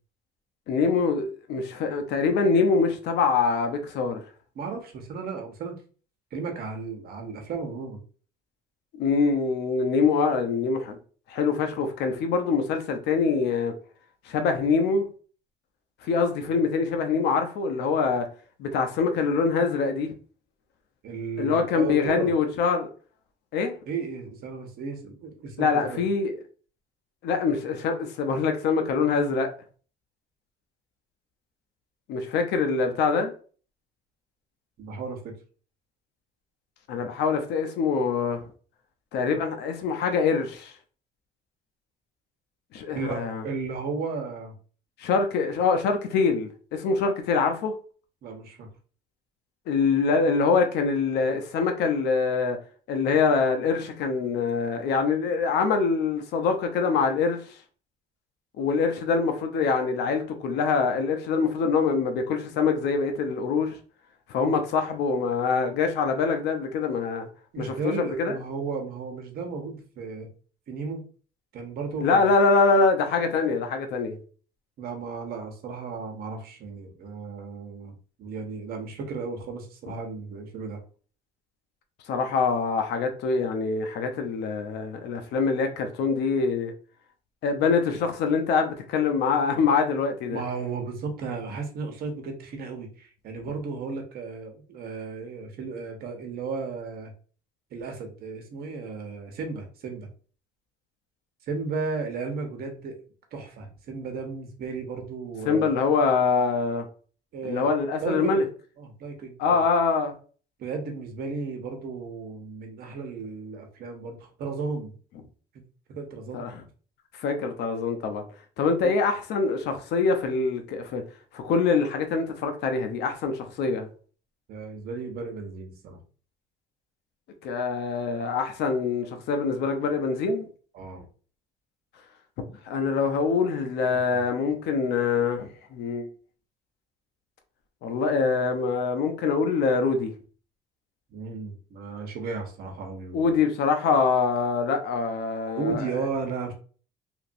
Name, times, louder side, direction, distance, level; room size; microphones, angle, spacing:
voice 1, 0.7-4.2 9.0-11.0 11.3-13.7 14.3-15.1 16.0-18.2 18.6-20.1 21.4-22.9 23.5-23.7 25.6-26.3 27.2-29.5 32.1-33.3 36.9-38.4 39.1-40.7 42.7-43.4 45.0-47.7 49.7-52.6 52.9-57.4 58.6-63.8 64.3-67.3 67.6-68.3 72.0-74.2 82.1-86.7 87.4-90.4 105.5-106.9 107.4-108.4 109.4-110.2 116.3-116.6 117.2-118.2 118.6-121.0 121.3-123.9 127.4-130.4 132.7-136.1 137.8-140.1 143.1-145.8, left 5 dB, 80° left, 0.6 m, -24 dB
voice 2, 4.5-5.8 6.3-8.0 21.0-22.3 23.9-26.0 34.8-35.3 42.9-44.5 48.2-48.7 67.5-70.3 70.7-71.0 71.5-72.3 74.8-80.8 90.3-97.1 97.7-100.1 101.5-103.0 103.3-105.7 107.3-107.7 108.0-108.4 108.8-109.6 110.6-114.9 115.5-115.6 115.9-116.5 118.8-119.0 124.5-126.0 130.7-131.1 133.9-134.2 141.1-143.4 145.6-146.5, right 4 dB, 65° right, 0.8 m, -34 dB
2.9 x 2.5 x 2.5 m
cardioid pair, 110°, 17 cm